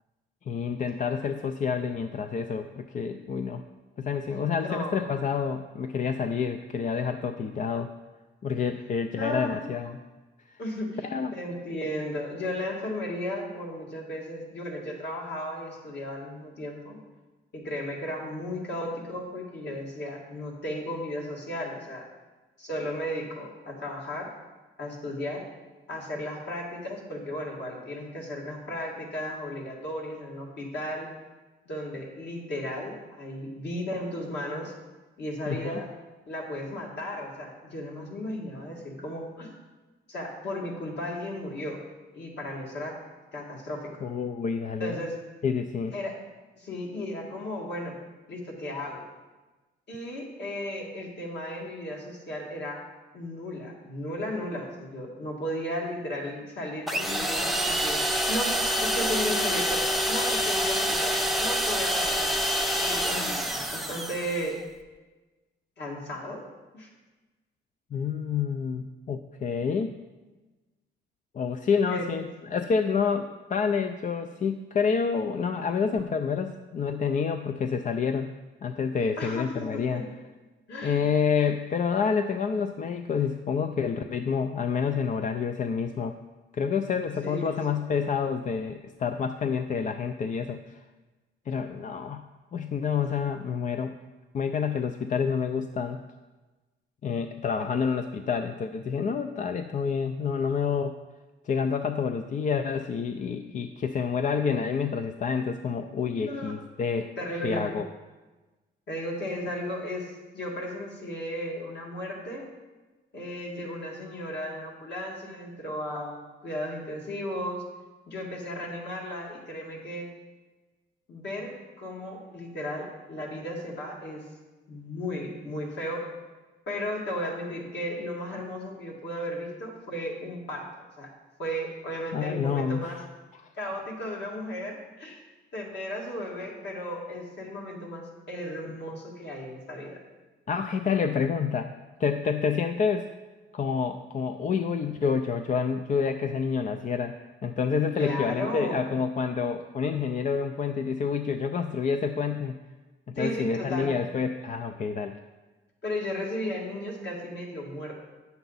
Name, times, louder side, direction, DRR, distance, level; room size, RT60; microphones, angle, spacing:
voice 1, 0.5-3.6 4.0-7.9 8.4-10.0 10.5-10.6 11.0-11.4 35.5-35.8 44.0-45.0 45.4-45.9 67.9-69.9 71.3-78.3 78.6-80.0 80.8-86.2 86.5-90.8 91.5-92.2 92.5-93.9 94.3-96.0 97.0-101.0 101.4-107.1 107.4-107.9 132.1-133.0 133.3-133.4 140.5-141.7 142.0-143.1 143.5-147.1 147.4-152.6 153.1-155.2, left 6 dB, 40° left, 8 dB, 0.4 m, -28 dB
voice 2, 4.6-5.0 9.2-9.6 10.6-17.0 17.5-22.1 22.6-24.3 24.8-25.4 25.9-31.1 31.7-34.7 35.2-35.9 36.3-39.5 40.1-41.8 42.1-43.0 43.3-43.9 44.8-45.1 45.9-46.1 46.6-48.0 48.3-49.1 49.9-52.8 53.1-62.2 62.8-64.6 65.8-66.4 66.7-66.9 71.9-72.1 79.2-80.0 80.7-81.1 87.2-87.8 106.2-106.5 107.2-107.7 108.9-112.4 113.1-117.6 118.1-120.1 121.1-124.3 124.7-126.1 126.7-130.7 131.0-131.1 131.4-133.0 133.5-135.2 135.5-140.0 148.0-148.8 153.2-153.9 155.8-158.0, left 1 dB, 60° left, -1 dB, 2.0 m, -35 dB
sound 1, 56.9-64.5, equal, ahead, 0.7 m, -27 dB
9.1 x 6.9 x 4.0 m, 1.2 s
cardioid pair, 90°, 20 cm